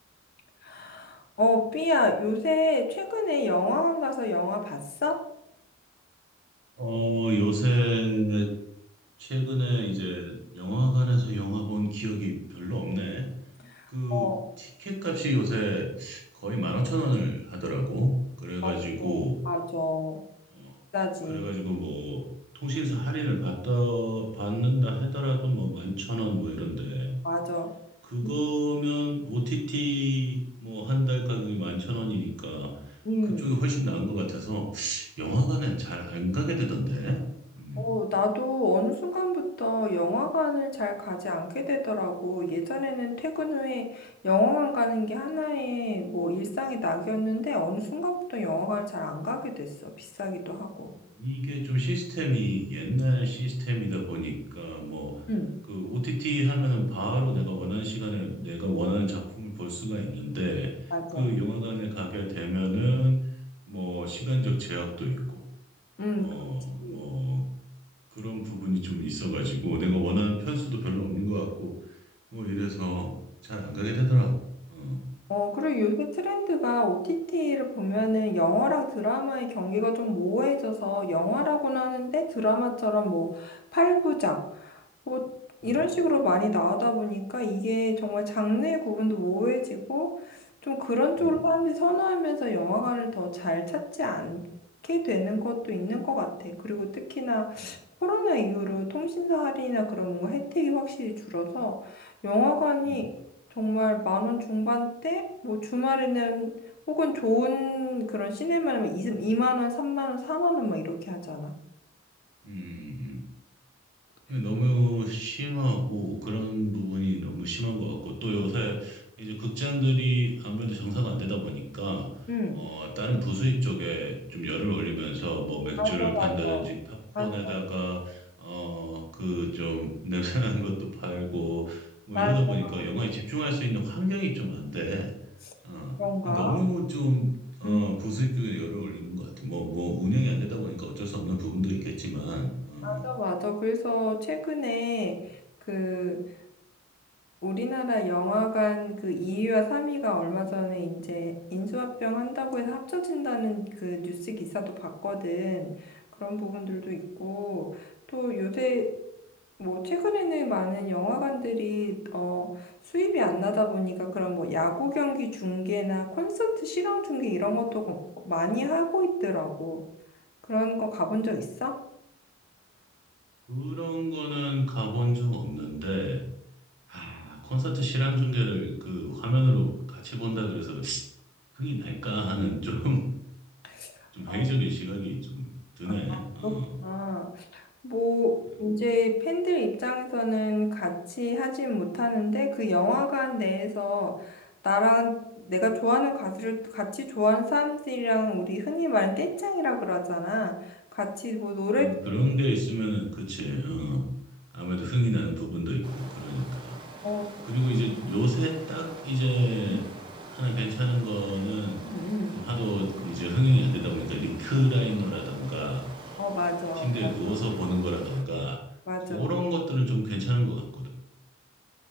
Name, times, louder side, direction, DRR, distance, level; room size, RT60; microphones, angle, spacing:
voice 1, 0.6-5.2 13.7-13.8 14.1-14.4 18.6-18.7 19.0-19.2 19.5-20.2 20.9-21.4 27.2-27.7 33.0-33.4 37.8-50.9 55.3-55.5 60.9-61.3 66.0-66.3 66.8-67.0 75.3-85.3 85.6-94.4 94.8-103.1 103.6-106.5 106.9-111.5 122.3-122.6 125.8-126.6 127.2-127.6 132.1-132.9 136.0-136.6 137.6-137.8 142.8-145.2 145.7-146.2 147.4-158.9 159.6-168.0 168.2-169.9 170.5-171.8 183.6-183.9 184.3-184.4 185.9-186.5 186.8-201.9 207.0-207.4 209.7-209.8 211.8-212.4 216.2-217.0 218.9-219.3, left 1 dB, 50° left, 6 dB, 0.5 m, -28 dB
voice 2, 6.8-8.5 9.2-13.3 13.9-14.3 14.6-18.1 18.4-19.4 20.5-20.7 21.3-22.2 22.5-27.1 28.0-32.7 33.4-37.2 37.6-37.9 51.2-55.1 55.7-60.7 61.1-63.2 63.7-65.4 66.1-67.4 68.1-71.7 72.3-73.2 73.4-74.3 74.7-75.0 85.6-85.8 91.2-91.4 102.9-103.0 112.4-113.2 114.3-122.1 122.5-135.1 135.6-136.0 136.2-137.3 137.6-143.0 173.5-176.2 176.9-181.0 181.6-183.1 184.1-185.4 185.8-186.7 201.7-204.0 204.5-206.8 207.4-209.8 210.3-211.8 212.3-216.2 216.8-218.6 219.1-220.9, equal, 65° right, 2 dB, 0.9 m, -29 dB
sound 1, 205.8-218.2, right 3 dB, 25° right, 0.4 m, -44 dB
4.8 x 2.2 x 4.2 m, 0.78 s
head